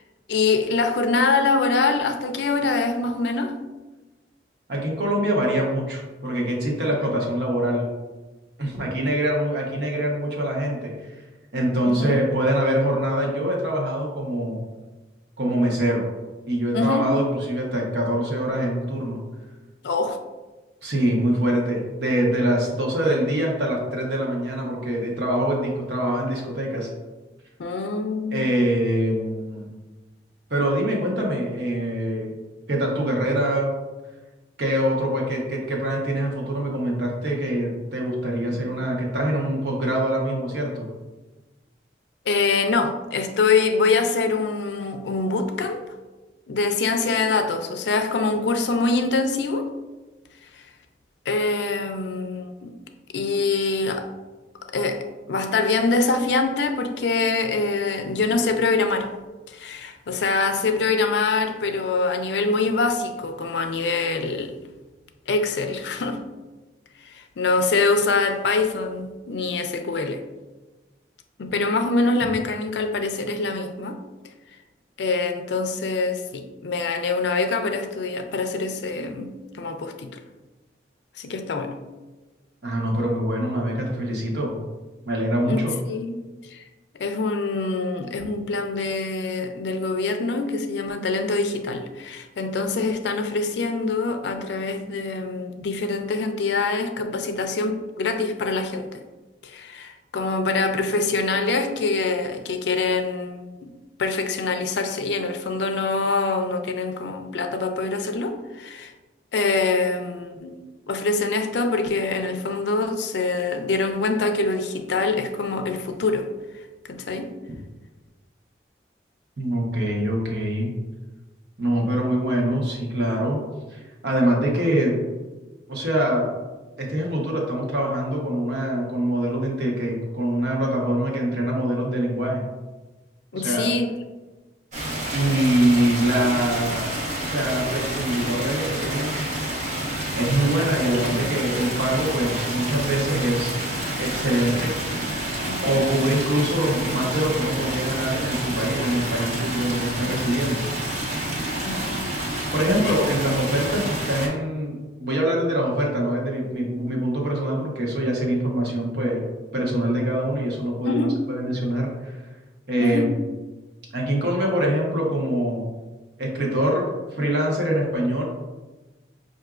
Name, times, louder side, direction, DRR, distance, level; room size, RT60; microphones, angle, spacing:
voice 1, 0.3-3.5 11.9-12.2 16.7-17.1 19.8-20.2 27.6-28.7 38.5-38.6 42.3-45.8 46.5-49.7 50.5-50.6 51.3-52.8 53.1-54.1 54.7-59.1 59.5-64.5 65.3-66.2 67.0-70.2 71.4-74.0 75.0-80.1 81.2-81.8 85.5-85.6 85.9-86.2 86.5-86.6 87.0-99.0 99.4-103.7 104.0-108.9 109.3-116.3 116.9-117.3 133.3-133.9 145.4-145.8 151.6-151.9 152.8-153.0 160.8-161.1 162.8-163.1, left 3 dB, 75° left, 7 dB, 0.4 m, -24 dB
voice 2, 4.7-7.8 8.6-10.9 11.5-14.6 15.4-16.1 16.5-19.2 20.8-26.9 28.3-29.7 30.5-32.3 32.7-33.7 34.6-40.9 82.6-84.5 85.0-85.7 117.5-117.6 119.4-120.7 121.6-123.4 123.7-125.0 125.7-126.3 126.8-132.4 133.3-133.7 135.1-136.9 137.2-139.2 140.2-143.6 144.0-144.7 145.6-150.6 152.5-159.2 159.5-162.2 162.7-163.0 163.9-165.6 166.2-168.2, right 1 dB, 70° right, -1 dB, 0.9 m, -24 dB
sound 1, 134.7-154.3, right 1 dB, 45° right, 0.9 m, -29 dB
5.6 x 2.6 x 2.4 m, 1.2 s
head